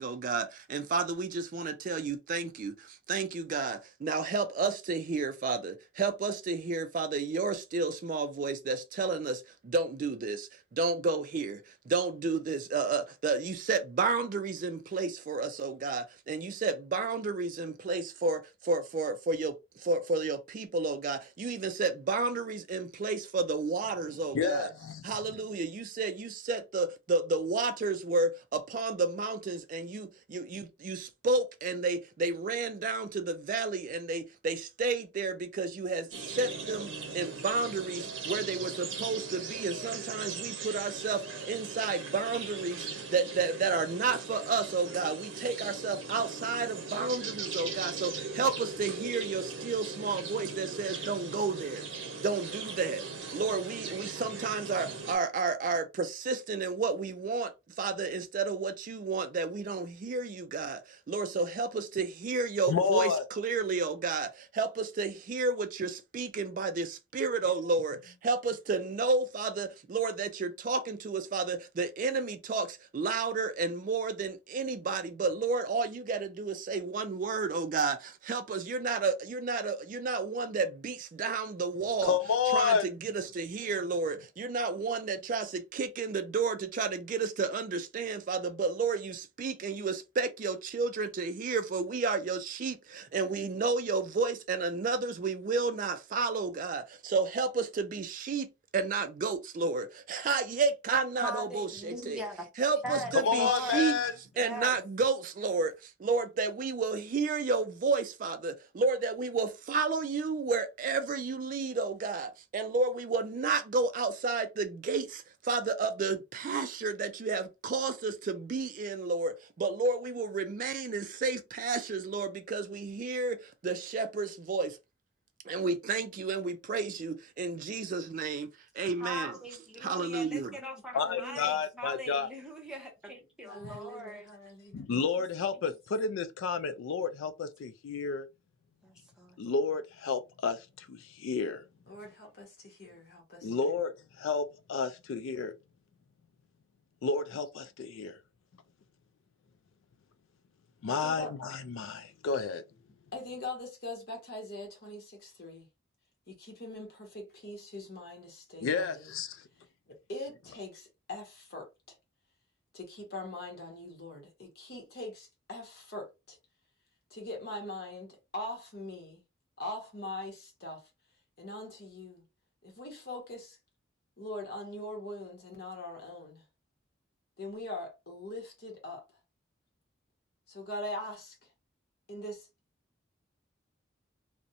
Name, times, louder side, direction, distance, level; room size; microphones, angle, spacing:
voice 1, 0.0-24.7 25.0-51.9 52.2-82.2 82.5-98.5 98.7-102.2 102.6-103.9 104.4-124.8 125.5-128.5 128.7-129.3 129.8-130.6, right 4 dB, 40° right, 0.3 m, -31 dB
voice 2, 24.3-25.4 62.7-63.2 82.0-82.9 103.2-104.1 130.9-132.3 133.6-133.7 134.7-138.3 139.4-141.6 143.4-145.5 147.0-148.2 150.8-152.6 158.6-159.5, left 5 dB, 85° left, 0.3 m, -30 dB
sound 1, 36.1-55.1, right 4 dB, 75° right, 0.6 m, -39 dB
voice 3, 101.2-102.5 102.8-103.9 104.3-104.7 129.0-134.3 138.8-139.4, equal, 5° right, 0.6 m, -40 dB
voice 4, 131.0-131.6 133.5-134.9 141.9-143.5 151.0-151.3 153.1-155.7 156.3-159.1 159.9-161.9 162.7-166.4 167.1-169.2 169.6-170.8 171.4-172.2 172.6-173.6 174.2-176.4 177.4-179.0 180.5-181.4 182.1-182.5, left 1 dB, 50° left, 1.0 m, -42 dB
2.5 x 2.1 x 2.7 m
head